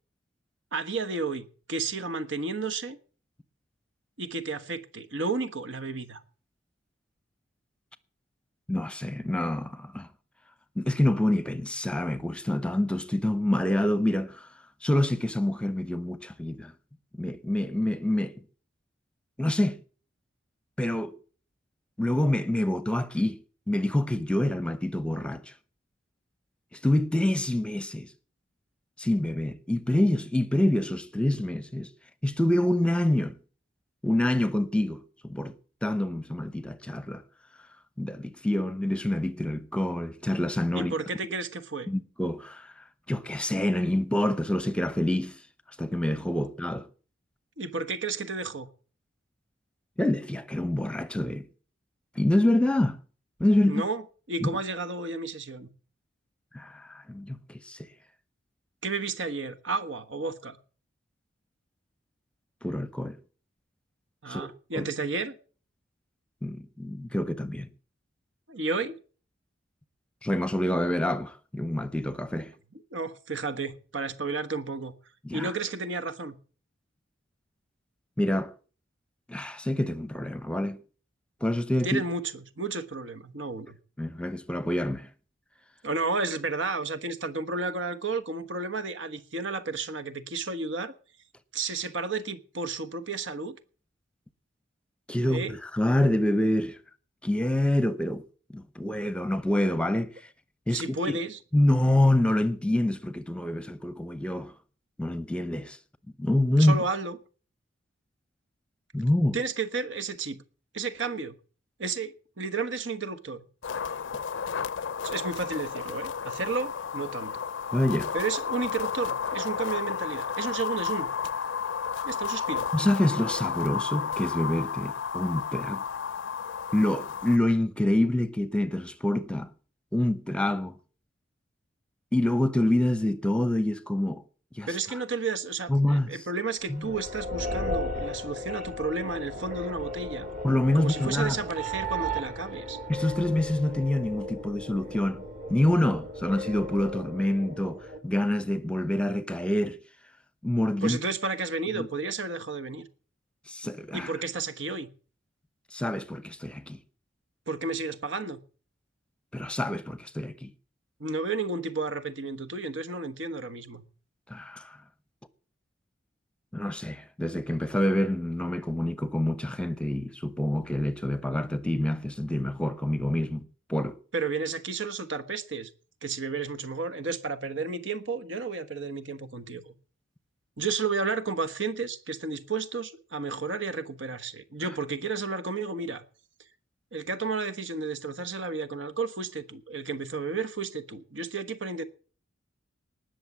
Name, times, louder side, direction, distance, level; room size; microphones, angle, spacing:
voice 1, 0.7-3.0 4.2-6.2 40.7-41.9 47.6-48.7 53.6-54.0 54.3-55.7 58.8-60.6 64.2-65.4 68.5-69.0 72.9-74.9 75.3-76.4 81.8-83.8 85.8-90.9 91.5-93.6 95.2-95.5 100.7-101.4 106.6-107.2 109.3-110.4 110.7-111.4 111.8-113.4 115.0-117.4 118.1-121.1 122.0-122.7 134.7-140.3 140.7-142.8 150.8-152.9 153.9-154.9 157.5-158.4 161.0-163.8 174.1-175.7 176.0-179.7 180.6-186.0 186.9-191.8, right 4 dB, 75° right, 1.3 m, -32 dB
voice 2, 8.7-10.1 10.8-14.5 14.8-16.7 17.2-18.3 19.4-19.8 20.8-21.1 22.0-23.4 23.7-25.5 26.8-28.1 29.0-31.9 32.2-33.3 34.0-35.5 35.8-37.2 38.0-40.9 41.9-45.4 45.8-46.9 50.0-51.5 52.2-53.0 53.4-53.8 54.4-54.5 56.5-57.8 62.6-63.2 64.3-64.9 66.4-67.7 70.2-72.5 75.2-75.5 78.2-78.5 79.3-80.8 81.4-82.0 84.0-85.1 95.1-96.8 97.2-98.2 98.5-100.1 100.7-101.0 101.5-104.5 105.0-105.8 106.2-106.8 108.9-109.4 117.7-118.1 122.7-125.8 126.7-129.5 129.9-130.7 132.1-134.2 134.5-134.7 135.7-136.1 136.7-136.9 140.4-141.4 142.9-145.2 145.5-149.8 150.4-151.0 151.8-151.9 153.5-154.1 155.7-156.8 159.3-160.5 164.3-164.8 166.5-174.0, left 1 dB, 5° left, 0.7 m, -26 dB
sound 1, 113.6-127.4, left 6 dB, 75° left, 0.6 m, -32 dB
sound 2, 136.6-148.0, equal, 45° right, 2.2 m, -35 dB
19.5 x 6.6 x 7.3 m
head